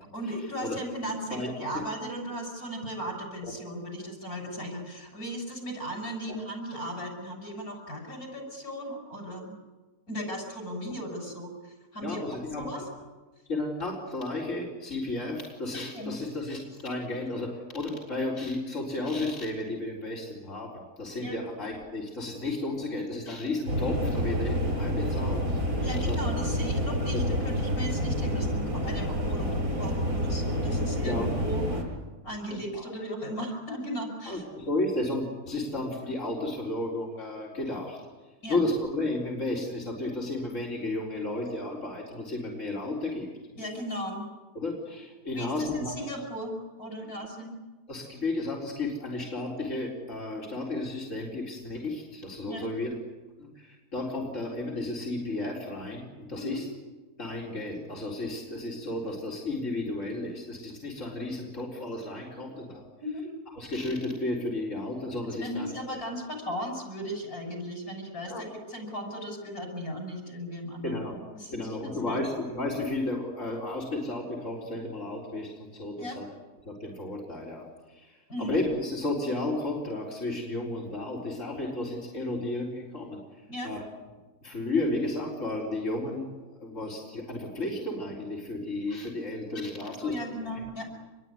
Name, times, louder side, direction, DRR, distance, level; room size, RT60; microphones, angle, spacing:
voice 1, 0.1-9.5 10.1-12.2 12.6-12.8 15.9-16.1 21.2-21.4 25.8-31.7 32.2-34.4 38.4-38.6 43.6-44.2 45.3-47.6 52.5-52.7 56.4-56.6 63.0-63.3 65.4-71.0 71.3-72.2 76.0-76.2 78.3-78.6 83.5-83.7 89.8-90.9, equal, 80° left, 3 dB, 7.4 m, -37 dB
voice 2, 12.0-12.8 13.5-26.2 27.3-27.4 29.4-29.6 31.1-31.3 32.7-32.8 34.3-38.0 38.5-43.3 44.5-46.1 47.9-52.9 53.4-56.7 57.2-62.9 63.5-65.7 68.3-68.5 70.8-71.2 71.5-76.3 76.7-83.9 84.4-86.3 86.6-90.7, left 2 dB, 55° left, -3 dB, 4.7 m, -33 dB
Laundry room ambiance, 23.7-31.8, equal, 65° right, 7.6 m, -28 dB
27.0 x 22.0 x 9.8 m, 1.2 s
omnidirectional pair, 1.5 m